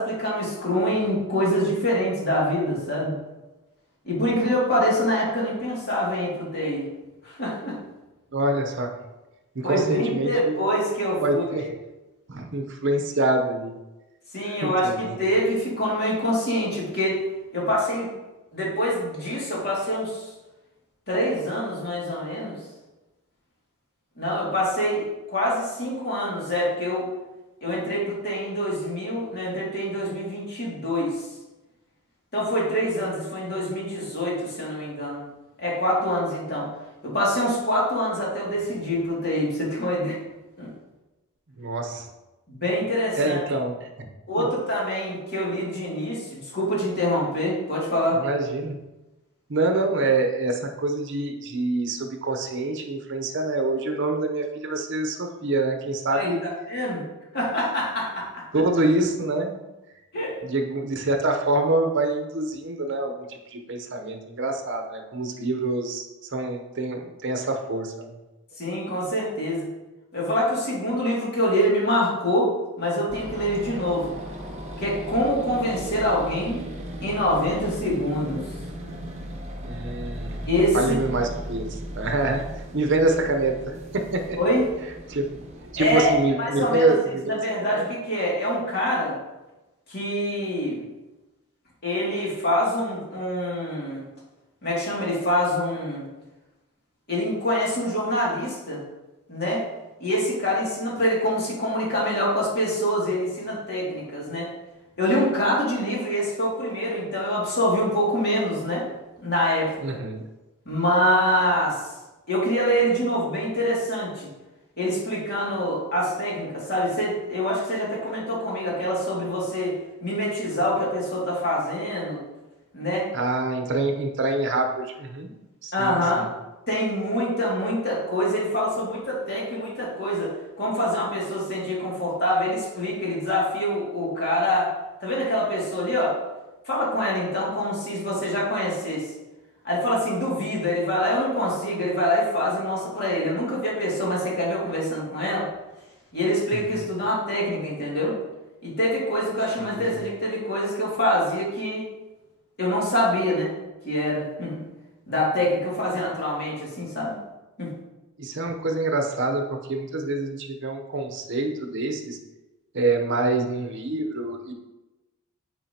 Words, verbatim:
aplicando Scrum em coisas diferentes da vida, sabe? E por incrível que pareça, na época eu nem pensava em ir pro T I. Olha só, inconscientemente. Foi depois que eu pode fui. Ter influenciado ali. Sim, eu acho que teve e ficou no meu inconsciente, porque eu passei, depois disso, eu passei uns três anos mais ou menos. Não, eu passei quase cinco anos, é, porque eu, eu entrei pro T I em dois mil, né, entrei pro T I em dois mil e vinte e dois. Então foi três anos, isso foi em dois mil e dezoito, se eu não me engano. É, quatro anos então. Eu passei uns quatro anos até eu decidir pro T I, pra você ter uma ideia. Nossa. Bem interessante. É, então. Outro também que eu li de início, desculpa te interromper, pode falar. Imagina. Não, não, é essa coisa de, de subconsciente influenciar, né? Hoje o nome da minha filha vai ser Sofia, né? Quem sabe. Aí, tá vendo? Tudo isso, né? De, de certa forma vai induzindo, né, algum tipo de pensamento engraçado, né, como os livros são, tem, tem essa força. Sim, com certeza. Eu vou falar que o segundo livro que eu li, ele me marcou, mas eu tenho que ler ele de novo, que é Como Convencer Alguém em noventa segundos. Hum, Esse... Fale mais sobre isso. Me vende essa caneta. Oi? tipo tipo é, assim, me, mais me ou menos isso. Na verdade, o que, que é? É um cara que ele faz um, um, como é que chama? Ele faz um, ele conhece um jornalista, né? E esse cara ensina para ele como se comunicar melhor com as pessoas, ele ensina técnicas, né? Eu li um bocado de livro e esse foi o primeiro, então eu absorvi um pouco menos, né? Na época. Uhum. Mas eu queria ler ele de novo, bem interessante. Ele explicando as técnicas, sabe? Você, eu acho que você já até comentou comigo aquela sobre você mimetizar o que a pessoa está fazendo, né? Ah, entrar em, entrar em rápido. Uhum. Sim, Aham. Sim. Tem muita, muita coisa. Ele fala sobre muita técnica, muita coisa. Como fazer uma pessoa se sentir confortável. Ele explica, ele desafia o, o cara. Tá vendo aquela pessoa ali, ó? Fala com ela então como se você já conhecesse. Aí ele fala assim, duvida, ele vai lá, eu não consigo, ele vai lá e faz e mostra pra ele. Eu nunca vi a pessoa, mas você quer ver eu conversando com ela? E ele explica que isso tudo é uma técnica, entendeu? E teve coisas que eu achei mais interessante, que teve coisas que eu fazia que eu não sabia, né? Que era hum, da técnica que eu fazia naturalmente, assim, sabe? Hum. Isso é uma coisa engraçada, porque muitas vezes a gente vê um conceito desses, é, mais num livro, e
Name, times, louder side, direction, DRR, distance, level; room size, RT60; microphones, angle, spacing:
voice 1, 0.0-3.1 4.0-6.9 7.2-7.8 9.6-11.7 14.3-17.2 17.5-18.1 18.5-20.2 21.1-22.6 24.2-27.1 27.6-31.2 32.3-35.3 35.6-36.7 37.0-40.2 40.6-40.7 42.5-43.4 44.3-48.2 56.1-57.0 57.3-58.4 60.1-60.4 68.6-69.7 70.1-72.5 72.8-74.1 74.8-76.6 77.0-78.5 80.5-80.8 84.4-84.7 85.8-86.1 86.4-87.0 87.2-89.2 89.9-90.8 91.8-94.1 94.6-96.1 97.1-98.8 99.3-99.6 100.0-104.5 105.0-108.8 109.2-110.0 110.7-111.8 112.3-114.3 114.8-119.7 120.0-122.2 122.7-123.1 125.7-126.3 126.7-134.7 135.0-136.2 136.7-139.0 139.6-145.5 146.1-148.1 148.6-151.8 152.6-153.5 153.8-154.6 155.1-157.1 157.6-157.7, equal, 50° left, -5 dB, 2.3 m, -25 dB
voice 2, 8.3-9.0 9.5-10.6 11.2-11.7 12.3-13.7 14.4-15.1 41.6-42.1 43.2-44.1 44.4-44.5 48.2-48.8 49.5-56.4 58.5-59.6 60.4-66.0 66.3-68.1 79.6-80.4 80.7-82.5 82.7-84.4 85.1-85.3 85.7-87.4 87.7-87.8 109.8-110.2 123.1-125.3 125.6-126.3 149.6-149.9 158.2-162.2 162.7-164.5, right 2 dB, 55° right, 5 dB, 0.7 m, -26 dB
sound 1, 73.1-86.2, equal, 30° right, 0.9 m, -37 dB
9.0 x 4.5 x 2.8 m, 1.0 s
head